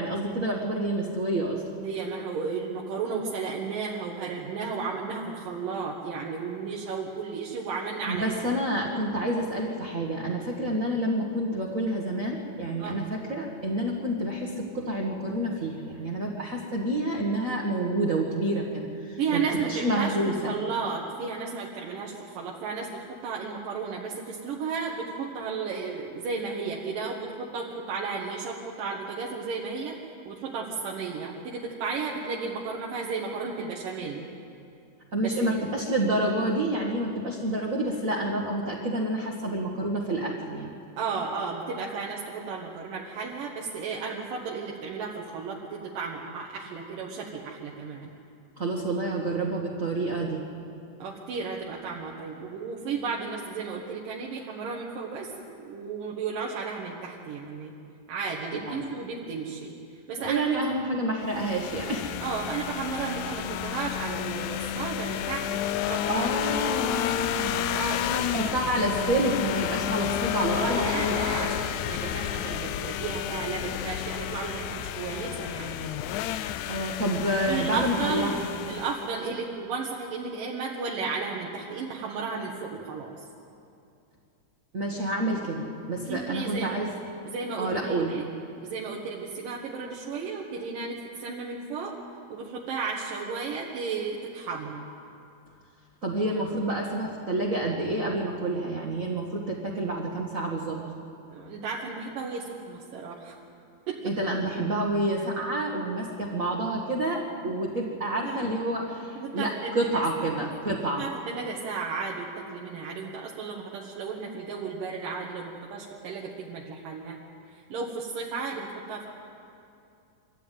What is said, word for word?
قصدي كده يعتبر هي مستويه اصلا. هي المكرونه وسلقناها وهربناها وعملناها في الخلاط يعني والنشا وكل شيء وعملنا عليها. بس انا كنت عايزه اسالك في حاجه، انا فاكره ان انا لما كنت باكلها زمان يعني آه. انا فاكره ان انا كنت بحس بقطع المكرونه فيها، يعني انا ببقى حاسه بيها انها موجوده وكبيره كده. فيها ناس ما بتعملهاش في الخلاط، فيها ناس ما بتعملهاش في الخلاط، فيها ناس بتحطها المكرونه بس تسلقها بتحطها زي ما هي كده وبتحطها وتحط عليها النشا وتحطها على البوتاجاز زي ما هي وتحطها في الصينيه، تيجي تقطعيها بتلاقي المكرونه فيها زي مكرونه البشاميل. مش ما بتبقاش للدرجه دي يعني، ما بتبقاش للدرجه دي، بس لا انا ببقى متاكده ان انا حاسه بالمكرونه في الاكل يعني. اه اه بتبقى فيها ناس تحطها المكرونه بحالها، بس ايه انا بفضل انك تعمليها في الخلاط بتدي طعم احلى كده وشكل احلى كمان. خلاص والله هجربها بالطريقه دي. اه كتير هتبقى طعمها طيب. وفي بعض الناس زي ما قلت لك يعني بيحمروها من فوق بس وما بيولعوش عليها من تحت يعني عادي دي بتمشي ودي بتمشي، بس انا يعني اهم حاجه ما احرقهاش يعني. اه انا بحمرها ما بحطهاش على هذا من تحت. اه بتاع على الزيت ما تبقاش على الزيت على بعض فيها لا بتبقاش يطلع كويسه. طب الافضل الافضل انك بنصحك انك ايه ما تولعي عليها من تحت، انت حمراها من فوق وخلاص. ماشي هعمل كده، بس انا كنت عايزه زي ما قلت لك زي ما قلت لك بتسيبها تبرد شويه وتدهنيها تتسمى من فوق وبتحطيها على الشوايه تتحمر. طب هي المفروض بقى اسيبها في الثلاجه قد ايه قبل ما اكلها؟ يعني هي المفروض تتاكل بعد كام ساعه بالظبط؟ انت عارفه انا بحبها وهي سخنه الصراحه. انت لا انا بحبها وهي ساقعه وماسكه في بعضها كده وتبقى عارفه اللي هو لا قطعه كده قطعه. الثلاجه ساعه عادي وتاكلي منها عادي، وانت اصلا لو ما حطيتهاش لو احنا في الجو البارد عادي لو ما حطيتهاش في الثلاجه بتجمد لحالها، لو في الصيف عادي بتحطها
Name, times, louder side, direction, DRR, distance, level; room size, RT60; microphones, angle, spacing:
voice 1, 0.0-1.6 8.1-20.5 35.1-40.7 48.6-50.4 58.6-58.9 60.2-62.1 65.8-71.6 76.7-78.3 84.7-86.9 87.6-88.1 96.0-100.8 104.0-111.0, right 1 dB, 35° right, -2 dB, 1.3 m, -29 dB
voice 2, 1.8-8.4 9.1-9.2 12.8-13.0 19.2-30.0 30.2-34.3 35.2-35.6 41.0-48.1 51.0-57.7 58.1-59.8 60.1-60.8 62.2-66.9 67.7-68.5 70.5-75.9 77.5-78.4 78.7-83.3 86.0-86.9 87.2-88.3 88.6-92.0 92.3-94.8 101.3-103.3 103.9-104.1 108.2-108.5 109.2-110.0 111.0-117.2 117.5-119.1, right 5 dB, 85° right, -3 dB, 3.1 m, -34 dB
sound 1, 61.3-79.1, left 12 dB, 75° left, 1.8 m, -31 dB
23.0 x 14.5 x 9.2 m, 2.6 s
omnidirectional pair, 3.8 m